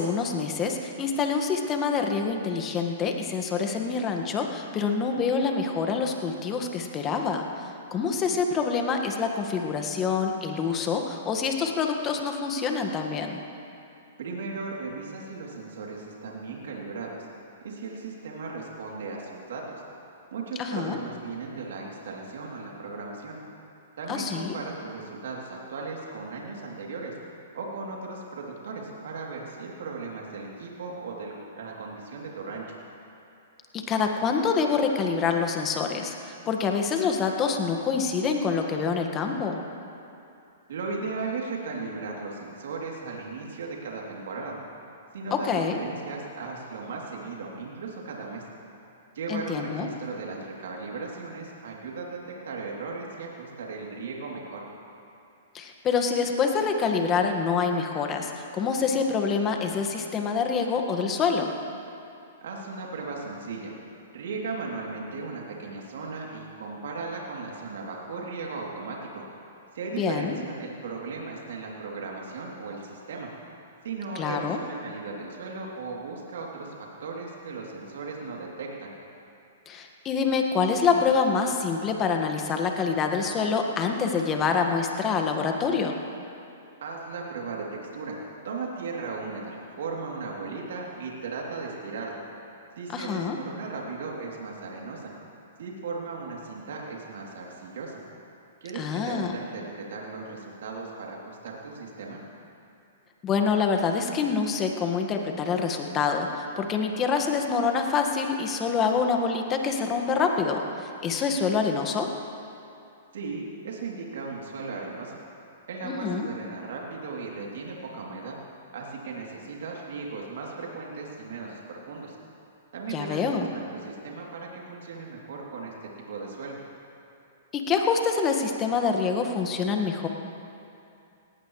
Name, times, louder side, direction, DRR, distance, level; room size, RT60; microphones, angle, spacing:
voice 1, 0.0-13.4 20.6-21.0 24.1-24.6 33.7-39.6 45.3-45.8 49.3-49.9 55.5-61.5 69.9-70.3 74.1-74.6 79.7-85.9 92.9-93.3 98.7-99.3 103.2-112.1 115.8-116.3 122.9-123.5 127.5-130.1, left 5 dB, 25° left, 3 dB, 1.7 m, -26 dB
voice 2, 14.2-17.3 17.6-19.8 20.3-23.4 24.0-27.1 27.5-32.8 40.7-44.6 45.1-48.4 49.1-54.6 62.4-63.7 64.1-69.2 69.7-73.3 73.8-78.9 86.8-88.2 88.4-92.1 92.8-95.1 95.6-98.0 98.6-102.2 113.1-115.2 115.7-118.4 118.7-121.6 121.9-122.2 122.7-123.2 123.7-125.7 126.1-126.6, right 4 dB, 70° right, -2 dB, 3.0 m, -36 dB
18.5 x 18.0 x 3.2 m, 2.7 s
hypercardioid pair, 125°, 0 cm